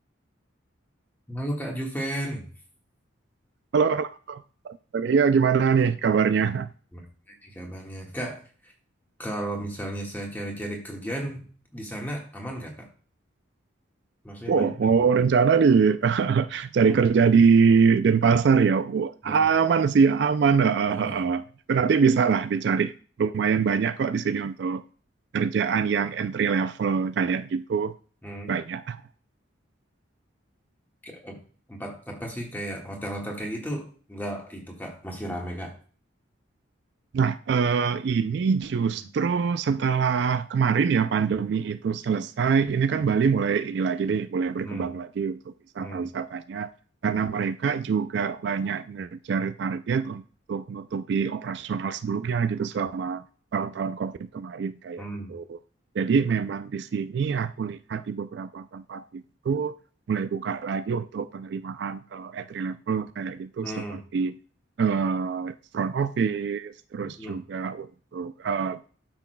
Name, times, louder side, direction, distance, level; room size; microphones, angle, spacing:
voice 1, 1.3-2.5 6.9-8.7 9.2-11.4 11.7-12.9 14.2-14.7 16.8-17.0 19.2-19.4 20.8-21.3 28.2-28.5 31.0-31.4 31.7-35.7 44.6-44.9 45.8-46.0 55.0-55.3 63.6-64.0 67.0-67.4, right 1 dB, 10° left, 1.5 m, -34 dB
voice 2, 3.7-6.7 14.5-22.9 23.2-24.8 25.3-27.9 28.5-29.0 37.1-45.4 45.8-46.7 47.0-50.2 50.5-53.2 53.5-55.0 55.3-55.6 56.0-59.8 60.1-64.4 64.8-68.8, right 6 dB, 60° right, 0.3 m, -24 dB
12.5 x 6.0 x 2.2 m
head